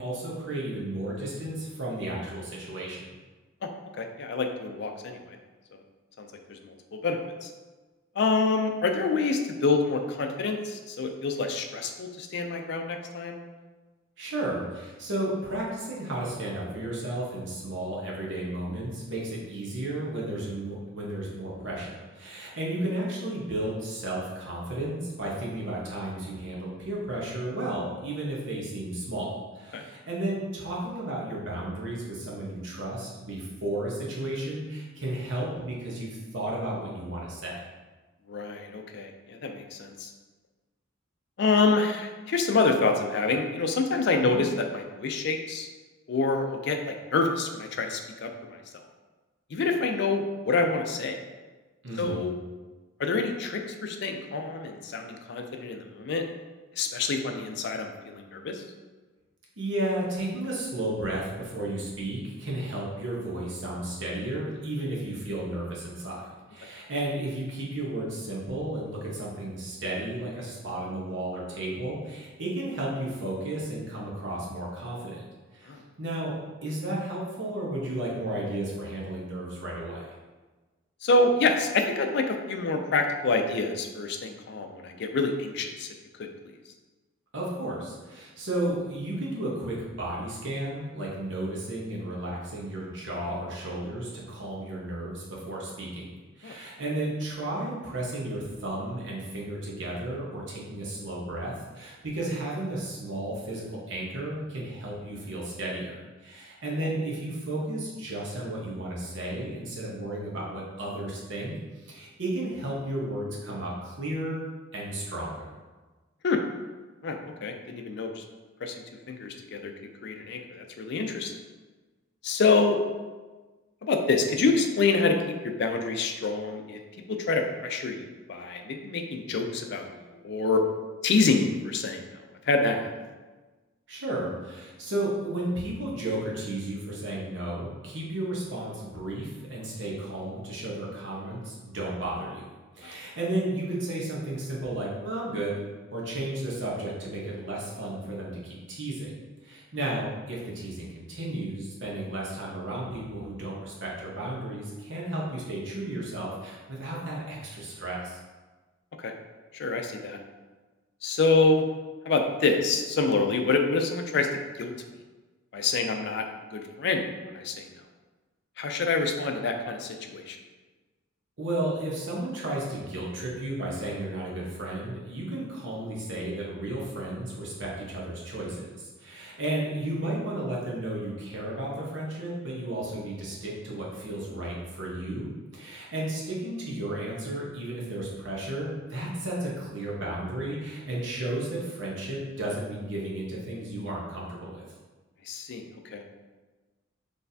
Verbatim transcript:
Also create even more distance from the actual situation. Oh, okay. Yeah, I like doing walks anyway, so sounds like there's multiple benefits. Um, are there ways to build more confidence so it feels less stressful to stand my ground next time? Sure. So, practicing how to stand up for yourself in small everyday moments makes it easier when there's mo- when there's more pressure. And you can actually build self-confidence by thinking about times you handled peer pressure well, even if they seem small. Okay. And then talking about your boundaries with someone you trust before a situation can help because you've thought about what you want to say. Right. Okay. Yeah, that makes sense. Um, here's some other thoughts I'm having. You know, sometimes I notice that my voice shakes or I'll get like nervous when I try to speak up for myself, even if I know what I want to say. Mhm. So, are there any tricks for staying calm and sounding confident in the moment, especially if on the inside I'm feeling nervous? Yeah, taking a slow breath before you speak can help your voice sound steadier, even if you feel nervous inside. Okay. And if you keep your words simple and look at something steady, like a spot on the wall or table, it can help you focus and come across more confident. Oh. Now, is that helpful, or would you like more ideas for handling nerves right away? So, yes, I think I'd like a few more practical ideas for staying calm when I get really anxious, if you could, please. Of course. So you can do a quick body scan, like noticing and relaxing your jaw or shoulders to calm your nerves before speaking. Oh, And then try pressing your thumb and finger together or taking a slow breath, because having a small physical anchor can help you feel steadier. And then if you focus just on what you want to say instead of worrying about what others think, it can help your words come out clearer and stronger. hmm. Wow, okay. Didn't even know just pressing two fingers together could create an anchor. That's really interesting. So, how about this? Could you explain how to keep your boundaries strong if people try to pressure you by maybe making jokes about you or teasing you for saying no? I've had that happen. Sure. So when people joke or tease you for saying no, keep your response brief and stay calm to show their comments don't bother you. Ah, And then you could say something simple like, "Well, I'm good," or change the subject to make it less fun for them to keep teasing. Now, if the teasing continues, spending less time around people who don't respect your boundaries can help you stay true to yourself without that extra stress. okay. Sure, I see that. So, how about this? Similarly, what if, what if someone tries to guilt me by saying I'm not a good friend when I say no? How should I respond to that kind of situation? Well, if someone tries to guilt trip you by saying you're not a good friend, you can calmly say that real friends respect each other's choices. And you might want to let them know you care about the friendship, but you also need to stick to what feels right for you. And sticking to your answer, even if there's pressure, that sets a clear boundary and shows that friendship doesn't mean giving into things you aren't comfortable with. I see. Okay.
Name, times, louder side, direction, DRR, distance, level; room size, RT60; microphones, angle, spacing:
voice 1, 0.0-3.0 14.2-37.6 44.2-44.4 51.8-52.3 59.6-75.2 75.5-75.7 76.0-80.1 87.3-114.4 114.7-115.4 133.9-142.4 142.8-145.6 145.9-158.2 171.4-194.6, right 1 dB, 70° right, -4 dB, 1.0 m, -33 dB
voice 2, 4.0-5.4 6.2-7.5 8.2-13.4 29.7-29.8 38.3-40.1 41.4-45.7 46.1-48.6 49.5-51.2 52.0-52.3 53.0-56.2 56.8-58.6 75.7-75.8 81.0-85.9 86.2-86.3 96.4-96.5 116.2-116.4 117.0-118.2 118.6-118.7 119.1-119.7 120.0-121.3 122.2-122.8 123.8-126.8 127.1-129.9 130.2-130.6 131.0-132.0 132.5-132.9 142.8-143.0 159.0-159.1 159.5-160.2 161.0-161.7 162.1-164.3 164.6-164.7 165.5-166.3 166.5-167.7 168.6-170.4 195.3-195.6 195.9-196.0, left 3 dB, 65° left, 5 dB, 0.4 m, -27 dB
4.1 x 3.3 x 2.7 m, 1.2 s
head